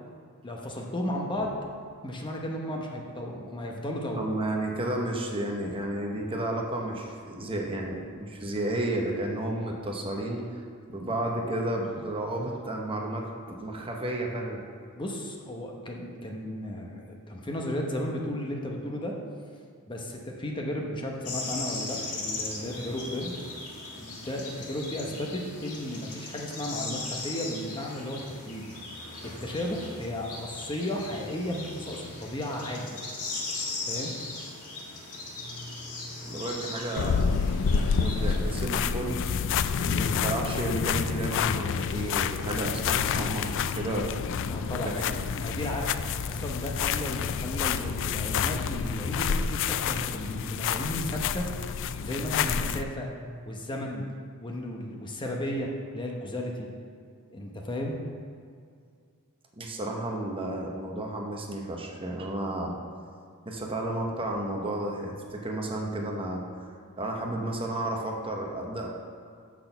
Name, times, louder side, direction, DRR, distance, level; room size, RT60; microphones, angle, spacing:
voice 1, 0.4-1.5 2.0-4.2 15.0-19.2 19.9-23.3 24.0-28.7 29.2-32.9 33.9-34.1 44.4-51.5 52.0-53.1 53.5-54.1 54.4-56.7 57.3-57.9, left 1 dB, 20° left, 0 dB, 0.8 m, -34 dB
voice 2, 4.1-10.6 10.9-13.3 13.6-14.6 36.2-37.4 37.9-39.2 39.9-44.1 44.8-45.0 59.6-62.8 63.5-66.4 67.0-68.9, right 1 dB, 25° right, 0 dB, 0.9 m, -32 dB
sound 1, 21.3-38.4, left 3 dB, 85° left, 1.7 m, -38 dB
sound 2, 35.3-53.6, equal, 60° right, 1.4 m, -45 dB
Walking on grass, 37.0-52.8, left 7 dB, 55° left, 0.3 m, -28 dB
6.5 x 6.0 x 6.8 m, 2.2 s
head